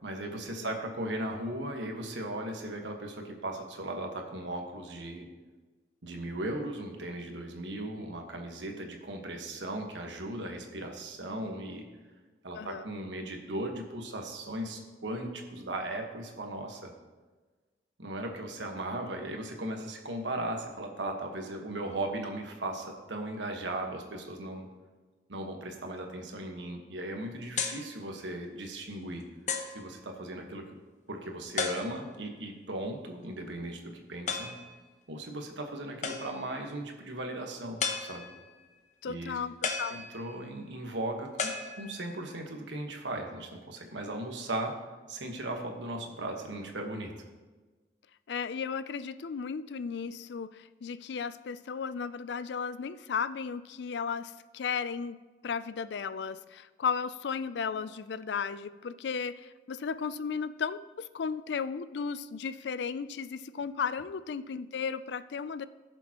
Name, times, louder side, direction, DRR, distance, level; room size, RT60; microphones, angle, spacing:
voice 1, 0.0-5.2 6.0-11.9 12.4-16.9 18.0-24.7 25.3-29.2 29.7-30.8 31.1-34.5 35.1-38.3 39.0-39.4 39.9-44.7 45.1-47.1, right 1 dB, 85° right, 3 dB, 1.4 m, -37 dB
voice 2, 12.5-12.9 39.0-40.0 48.3-55.2 55.4-65.7, left 6 dB, 75° left, 15 dB, 0.4 m, -35 dB
sound 1, 27.6-27.9 28.6-28.7 29.5-29.8 31.6-32.2 34.3-34.7 36.0-36.5 37.8-38.5 39.6-40.5 41.4-42.2, left 5 dB, 40° left, 0.8 m, -34 dB
16.5 x 7.0 x 3.0 m, 1.3 s
head